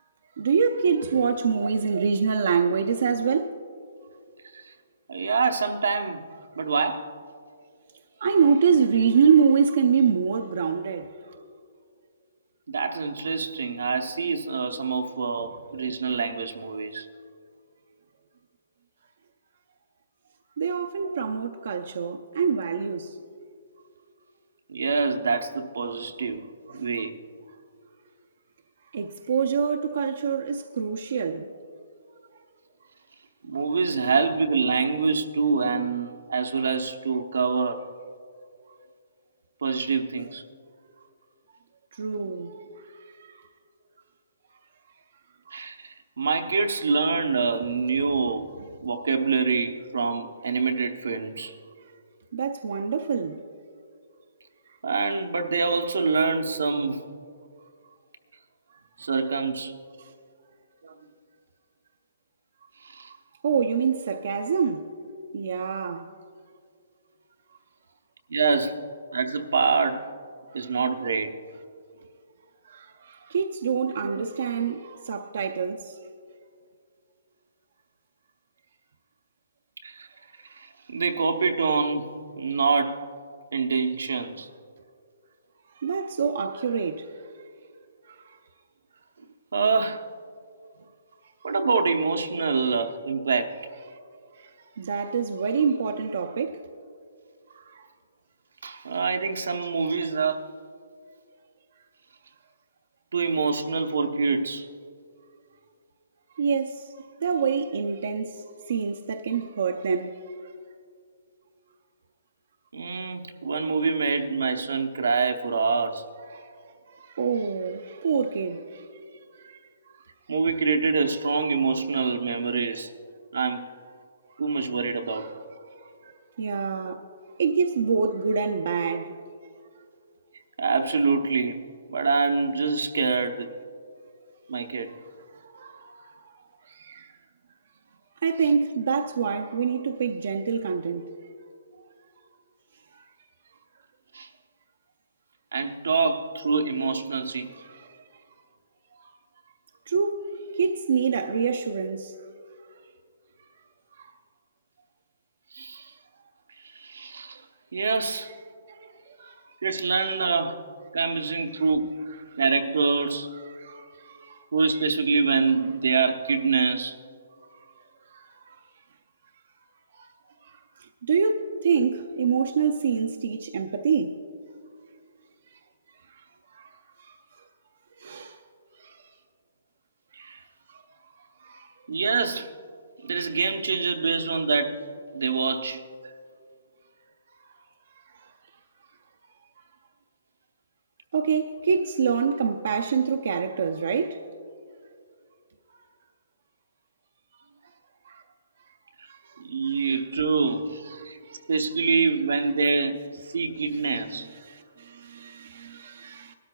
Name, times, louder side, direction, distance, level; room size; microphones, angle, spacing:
voice 1, 0.4-3.5 8.2-11.1 20.6-23.2 28.9-31.5 41.9-42.5 42.9-43.4 52.3-53.4 63.4-64.9 65.3-66.1 70.6-70.7 72.7-76.0 85.8-87.1 94.8-96.6 97.5-97.8 98.7-98.8 106.4-106.9 107.2-108.4 108.7-110.1 110.4-110.5 116.3-116.5 117.0-118.9 119.4-119.6 125.1-125.2 125.8-126.1 126.4-127.0 127.4-129.2 135.5-136.2 136.7-137.1 138.2-141.1 143.0-143.1 147.7-147.9 149.9-150.3 150.5-152.1 154.0-154.1 159.2-159.4 163.5-164.4 168.1-168.3 169.9-170.1 170.5-170.6 171.1-174.2 176.5-176.7 177.0-177.2 178.0-178.4 178.8-179.0 180.7-180.8 181.4-181.7 188.2-188.3 191.1-194.2 198.1-198.2 199.1-199.2 201.0-201.4 204.4-206.3, right 6 dB, 65° right, 0.5 m, -25 dB
voice 2, 5.1-6.2 6.6-7.1 12.7-17.1 21.0-21.2 24.7-27.1 33.4-37.9 39.6-40.4 45.5-48.5 48.8-51.6 54.8-57.0 59.0-59.8 60.8-60.9 62.8-63.2 68.3-68.9 69.1-70.0 70.5-71.4 74.0-74.2 79.8-80.1 80.5-82.0 82.4-83.1 83.5-84.5 89.5-90.0 91.4-93.6 98.6-100.5 103.1-104.7 112.7-116.0 120.3-122.9 123.3-123.7 124.4-125.3 130.6-133.5 134.5-134.9 144.1-144.3 145.5-147.5 155.5-155.9 156.6-157.4 157.7-158.3 159.6-160.6 160.9-162.0 162.4-163.3 164.5-167.0 180.2-180.4 181.9-182.5 183.0-184.8 185.1-185.8 199.0-199.1 199.4-201.2 201.5-204.3, right 4 dB, 85° right, 0.8 m, -25 dB
20.5 x 12.5 x 2.3 m
hypercardioid pair, 165°, 0 cm